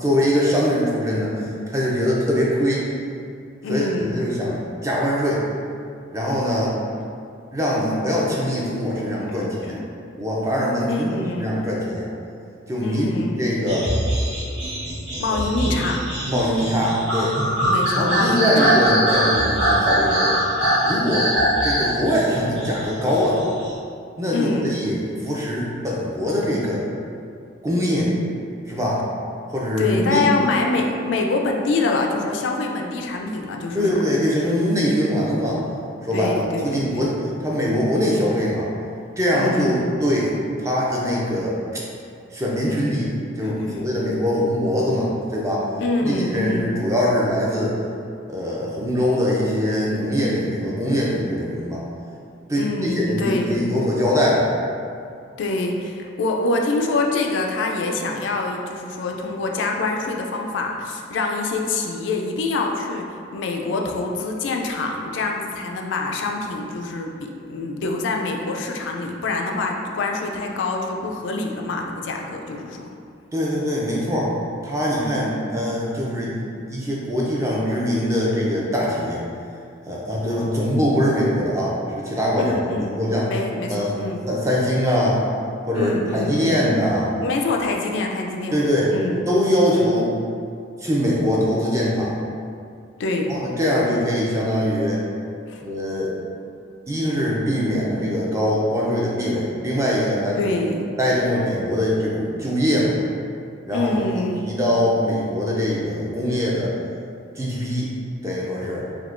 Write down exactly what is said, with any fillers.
作为一个商人出身的，他就觉得特别亏，所以他就想加关税，然后呢，让你不要轻易从我身上赚钱，我反而能从你身上赚钱，就弥补这个贸易逆差。贸易逆差，对。没错。另外一个考虑是，如果这个国外产品价格高了，那就可以扶持本国的这个工业，是吧？或者是对，大家要买美美国本地的了，就说消费本地产品了，就是对对对，这是内循环嘛，说白了，促进国他美国国内消费嘛，这样就对他的那个选民群体，就是所谓的美国红脖子嘛，对吧？嗯，这些人主要是来自呃红州的一些农业领域和工业领域的人嘛，对那些人可以有所交代。对。我我听说这个他也想要，就是说通过加关税的方法，让一些企业一定要去美国投资建厂，这样子才能把商品就是比嗯留在美国市场里，不然的话关税太高就不合理了嘛，那个价格就是说。对对对，没错。他你看，呃，就是一些国际上知名的这个大企业，呃啊，这个总部不是美国的啊，是其他国家的，比如像呃三星啊。或者台积电的，没错，台积电，台积电，对对，都要求去美国投资建厂，对，这样就可以相当于，呃，一个是避免这个高关税的壁垒，另外一个呢，带动美国的这种就业，然后提高美国的这个工业的 G D P， 等于说是。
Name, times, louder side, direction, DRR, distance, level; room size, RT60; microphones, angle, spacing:
voice 1, 0.0-2.9 3.7-5.4 6.1-6.8 7.5-9.7 10.2-12.1 12.7-13.9 15.3-15.4 16.2-17.4 17.9-20.4 20.8-21.3 21.6-23.4 24.2-26.8 27.6-28.1 28.7-29.0 29.5-30.3 33.7-35.6 36.0-38.7 39.2-41.5 42.3-45.7 46.0-47.8 48.3-51.8 52.5-54.5 73.3-74.3 74.6-76.4 76.7-79.2 79.9-82.6 82.9-83.3 83.7-83.9 84.3-85.2 85.7-87.1 88.5-88.9 89.3-90.1 90.8-92.1 93.3-95.0 95.6-96.1 96.9-100.4 101.0-103.0 103.6-104.0 104.4-106.7 107.4-107.9 108.2-108.8, equal, 15° right, -5 dB, 0.4 m, -22 dB
voice 2, 3.6-4.2 9.6-9.8 10.9-11.7 12.8-13.4 15.2-16.0 17.6-18.7 24.3-24.7 29.8-34.0 36.1-37.1 39.3-39.9 43.4-43.8 45.8-46.7 52.5-53.6 55.4-63.1 63.3-72.9 82.4-82.9 83.3-84.2 85.7-86.7 87.2-88.6 88.9-89.2 93.0-93.3 95.5-95.6 100.4-100.9 103.7-104.4, left 3 dB, 65° left, 1 dB, 0.3 m, -25 dB
sound 1, 13.7-23.7, right 1 dB, 55° right, 1.0 m, -22 dB
3.5 x 2.7 x 2.5 m, 2.4 s
head